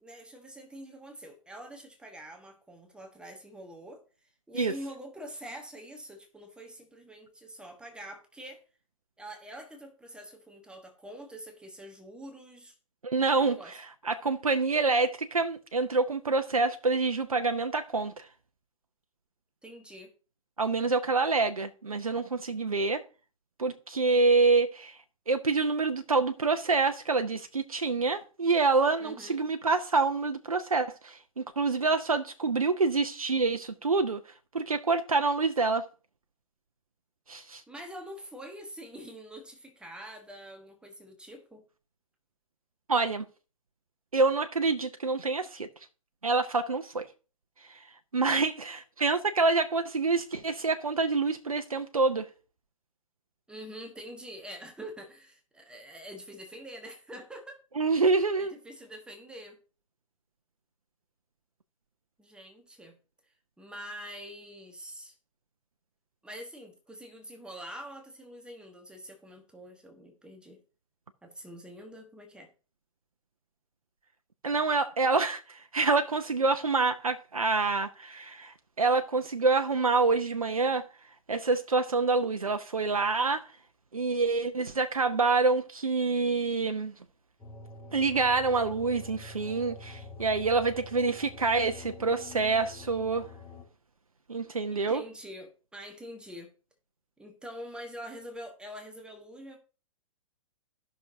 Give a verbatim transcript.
né, deixa eu ver se eu entendi o que aconteceu. Ela deixou de pagar uma conta lá atrás, enrolou. E aí Isso. enrolou o processo, é isso? Tipo, não foi simplesmente só pagar, porque ela, ela que entrou com o processo que foi muito alta a conta, isso aqui, isso é juros. Não, a companhia elétrica entrou com processo para exigir o pagamento da conta. Entendi. Ao menos é o que ela alega, mas eu não consegui ver, porque eu pedi o número do tal do processo, que ela disse que tinha, e ela não uhum. conseguiu me passar o número do processo. Inclusive, ela só descobriu que existia isso tudo porque cortaram a luz dela. Mas ela não foi, assim, notificada, alguma coisa assim do tipo? Olha, eu não acredito que não tenha sido. Ela fala que não foi. Mas pensa que ela já conseguiu esquecer a conta de luz por esse tempo todo. Uhum, entendi. É, é difícil defender, né? É difícil defender. Gente, mas... Mas assim, conseguiu desenrolar ou ela tá sem luz ainda? Não sei se você comentou, se eu me perdi. Ela tá sem luz ainda? Como é que é? Não, ela, ela, ela conseguiu arrumar a, a... Ela conseguiu arrumar hoje de manhã essa situação da luz. Ela foi lá e eles acabaram que ligaram a luz, enfim... E aí ela vai ter que verificar esse processo, entendeu? Entendi. Ah, entendi. Então, mas ela resolveu, ela resolveu a luz,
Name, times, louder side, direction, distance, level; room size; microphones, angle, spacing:
voice 1, 0.0-4.0 4.5-8.6 9.2-12.7 13.1-13.8 19.6-20.1 29.0-29.4 37.7-41.7 53.5-57.6 58.4-59.6 62.2-63.0 63.6-65.2 66.2-70.6 71.2-72.5 94.7-96.5 97.2-99.6, equal, 5° right, 1.3 m, -45 dB
voice 2, 13.0-18.3 20.6-23.0 23.6-25.0 25.3-34.2 34.5-35.9 37.3-37.6 42.9-43.2 44.1-45.7 46.2-47.1 47.6-47.8 48.1-52.3 57.8-58.5 74.4-80.9 81.3-83.4 83.9-86.9 87.9-93.3 94.3-95.0, right 3 dB, 90° right, 0.6 m, -27 dB
sound 1, 87.4-93.6, left 3 dB, 20° left, 3.1 m, -46 dB
15.5 x 6.0 x 2.7 m
figure-of-eight pair, 115°, 18 cm